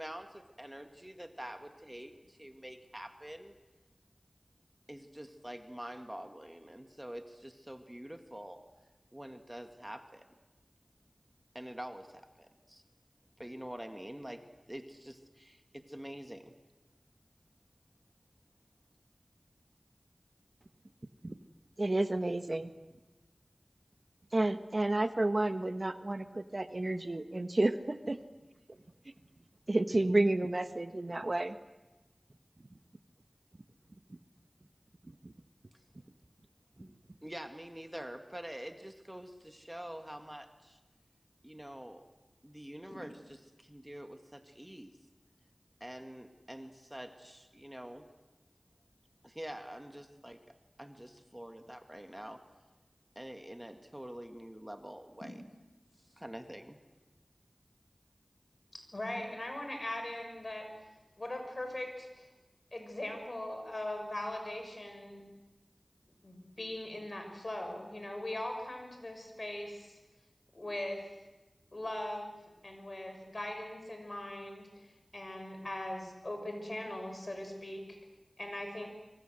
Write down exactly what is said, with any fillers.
amount of energy that that would take to make happen is just like mind-boggling. And so it's just so beautiful when it does happen. And it always happens. But you know what I mean? Like, it's just, it's amazing. It is amazing. And and I, for one, would not want to put that energy into into bringing a message in that way. Yeah, me neither. But it, it just goes to show how much, you know, the universe just can do it with such ease and and such, you know, yeah, I'm just like, I'm just floored at that right now. And in a totally new level way, kind of thing. Right, and I want to add in that what a perfect example of validation being in that flow. You know, we all come to this space with love and with guidance in mind and as open channels, so to speak. And I think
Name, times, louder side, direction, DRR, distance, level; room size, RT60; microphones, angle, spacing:
voice 1, 0.0-3.5 4.9-8.6 9.1-10.3 11.5-12.8 13.4-14.4 14.7-16.5 36.8-36.9 37.2-40.8 41.4-42.0 42.4-44.9 45.8-48.1 49.2-50.4 50.8-52.4 53.2-55.3 56.2-56.8, equal, 15° right, 6 dB, 2.1 m, -46 dB
voice 2, 21.8-22.7 24.3-28.2 28.7-28.8 29.7-31.6 35.2-35.3, right 2 dB, 50° right, 10 dB, 1.3 m, -31 dB
voice 3, 58.9-60.6 61.2-62.2 62.7-65.2 66.2-70.0 70.5-71.0 71.7-72.4 72.6-77.8 78.4-78.9, left 1 dB, 50° left, 4 dB, 6.5 m, -40 dB
26.0 x 24.0 x 8.0 m, 1.1 s
wide cardioid pair, 45°, 0 cm